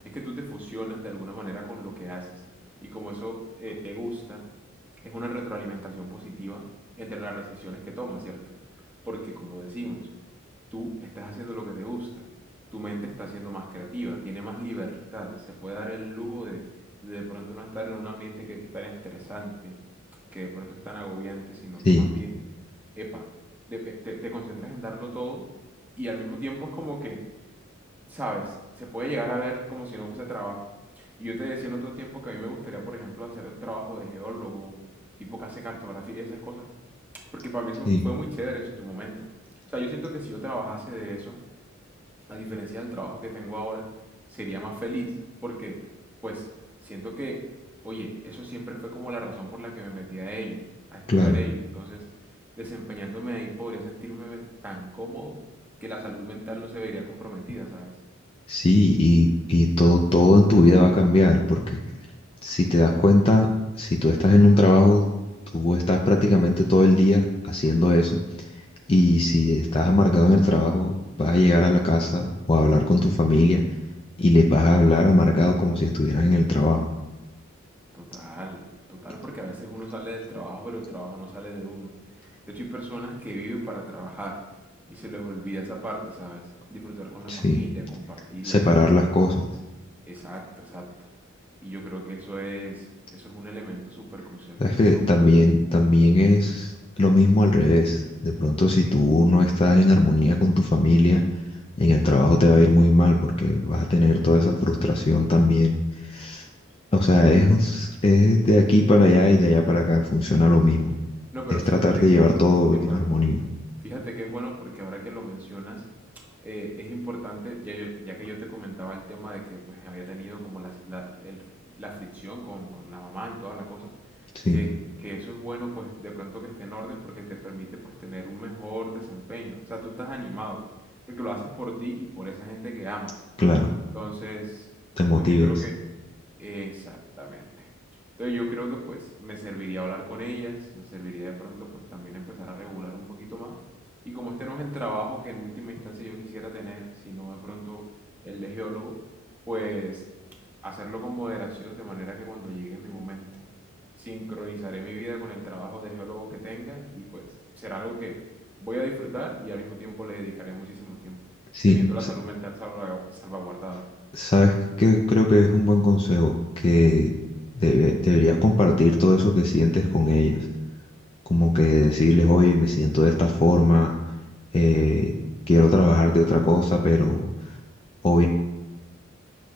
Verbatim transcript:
es que tú te fusionas de alguna manera con lo que haces, y como eso eh, te gusta, es una retroalimentación positiva entre las decisiones que tomas, ¿cierto? Porque, como decimos, tú estás haciendo lo que te gusta, tu mente está siendo más creativa, tiene más libertad, se puede dar el lujo de de, de pronto no estar en un ambiente que es tan estresante, que de pronto es tan agobiante, sino sí. que más bien, epa, te, te, te concentras en darlo todo, y al mismo tiempo es como que, ¿sabes? Se puede llegar a ver como si no fuese trabajo. Y yo te decía en otro tiempo que a mí me gustaría, por ejemplo, hacer el trabajo de geólogo, tipo que hace cartografía y esas cosas, porque para mí eso sí. fue muy chévere en su momento. O sea, yo siento que si yo trabajase de eso, a diferencia del trabajo que tengo ahora, sería más feliz, porque pues siento que, oye, eso siempre fue como la razón por la que me metí a ello, a estudiar claro. ello. Entonces, desempeñándome ahí podría sentirme tan cómodo que la salud mental no se vería comprometida, ¿sabes? Sí, y, y todo, todo en tu vida va a cambiar, porque si te das cuenta, si tú estás en un trabajo, tú estás prácticamente todo el día haciendo eso, y si estás amargado en el trabajo, vas a llegar a la casa o a hablar con tu familia y les vas a hablar amargado como si estuvieras en el trabajo. Total, total, porque a veces uno sale del trabajo, pero el trabajo no sale de uno. De hecho, hay personas que viven para trabajar y se les olvida esa parte, ¿sabes? Disfrutar con la sí. familia, compartir. Separar las cosas. Exacto, exacto. Y yo creo que eso es, eso es un elemento súper crucial. Es que también, también es lo mismo al revés. De pronto, si tú no estás en armonía con tu familia, en el trabajo te va a ir muy mal porque vas a tener toda esa frustración también. O sea, es, es de aquí para allá y de allá para acá, funciona lo mismo. No, es tratar de llevar todo en armonía. Fíjate que es bueno porque ahora que lo mencionas, eh, es importante, ya, yo, ya que yo te comentaba el tema de que pues, había tenido como la, la, el, la fricción con, con la mamá y toda la cosa, sí. que, que eso es bueno pues de pronto que esté en orden porque te permite pues tener un mejor desempeño. O sea, tú estás animado. Porque lo haces por ti y por esa gente que amas. Claro. Entonces, te motivas. Exactamente. Entonces yo creo que pues me serviría hablar con ellas, me serviría de pronto pues también empezar a regular un poquito más. Y como este no es el trabajo que en última instancia yo quisiera tener, sino de pronto el de geólogo, pues hacerlo con moderación de manera que cuando llegue mi momento sincronizaré mi vida con el trabajo de geólogo que tenga y pues será algo que voy a disfrutar y al mismo tiempo le dedicaré muchísimo tiempo. Sí. Teniendo la salud mental salvaguardada. ¿Sabes qué? Creo que es un buen consejo, que debe, deberías compartir todo eso que sientes con ellos. Como que decirles, oye, me siento de esta forma, eh, quiero trabajar de otra cosa, pero hoy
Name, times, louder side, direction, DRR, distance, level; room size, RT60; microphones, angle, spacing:
voice 1, 0.0-2.3 2.8-4.5 5.0-6.6 7.0-8.4 9.0-10.1 10.7-12.2 12.7-16.6 17.0-19.8 20.3-22.3 23.0-23.2 23.7-25.5 26.0-27.2 28.1-30.6 31.0-34.8 35.2-36.7 37.3-39.3 39.7-41.4 42.3-43.9 44.3-45.8 46.2-46.5 46.8-47.4 47.8-50.7 50.9-52.0 52.6-55.4 55.8-57.9 77.9-84.4 84.9-88.8 90.1-90.9 91.6-95.3 111.3-112.3 112.7-113.0 113.8-115.8 116.1-121.5 121.8-123.9 124.5-130.6 131.1-133.1 133.9-134.7 135.2-135.7 136.4-137.7 138.2-143.6 144.0-147.8 148.2-148.9 149.5-150.0 150.6-153.4 154.0-158.1 158.6-161.2 161.7-163.9, right 1 dB, 10° right, -2 dB, 1.0 m, -36 dB
voice 2, 58.5-61.8 62.4-63.5 63.8-65.0 65.5-68.2 68.9-73.6 74.2-76.9 87.3-87.6 88.4-89.4 94.6-101.2 101.8-106.4 106.9-111.0 111.8-113.4 124.4-124.6 133.4-133.7 135.0-135.5 161.5-161.8 164.1-167.1 167.5-170.4 171.3-174.0 174.5-175.1 175.5-177.3 178.0-178.3, left 1 dB, 25° left, 2 dB, 0.4 m, -19 dB
8.5 x 6.2 x 2.3 m, 1.0 s
head